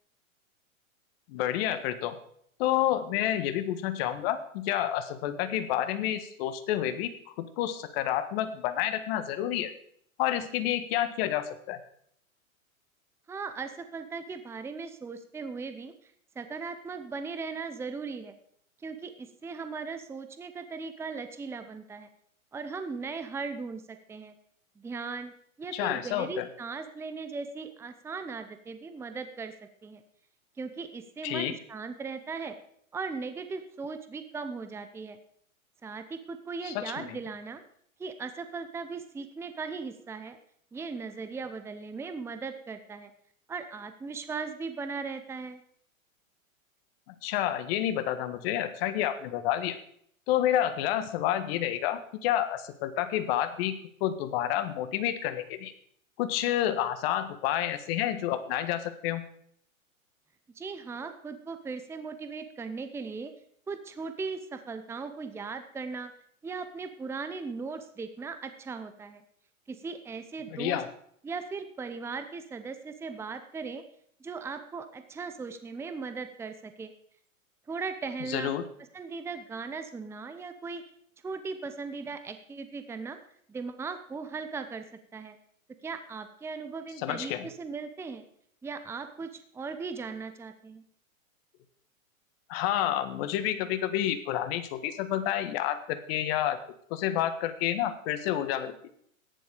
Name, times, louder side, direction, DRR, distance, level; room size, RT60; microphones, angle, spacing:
voice 1, 1.3-2.2 2.6-9.7 10.2-11.8 25.7-26.5 31.2-31.5 36.6-37.2 47.2-49.8 50.3-55.7 56.2-59.2 70.5-70.9 78.3-78.7 87.0-87.5 92.5-96.6 96.9-98.9, left 12 dB, 45° left, 10 dB, 1.6 m, -29 dB
voice 2, 13.3-15.9 16.3-18.3 18.8-22.1 22.5-24.3 24.8-30.0 30.6-32.6 32.9-35.2 35.8-37.6 38.0-40.4 40.7-43.1 43.5-45.6 60.5-63.3 63.7-66.1 66.4-69.2 69.7-70.8 71.2-73.8 74.2-76.9 77.7-78.6 78.9-80.8 81.2-83.2 83.5-84.8 85.1-85.4 85.8-88.3 88.6-90.8, right 4 dB, 5° right, 9 dB, 0.7 m, -38 dB
14.0 x 10.5 x 5.0 m, 0.67 s
hypercardioid pair, 115°, 42 cm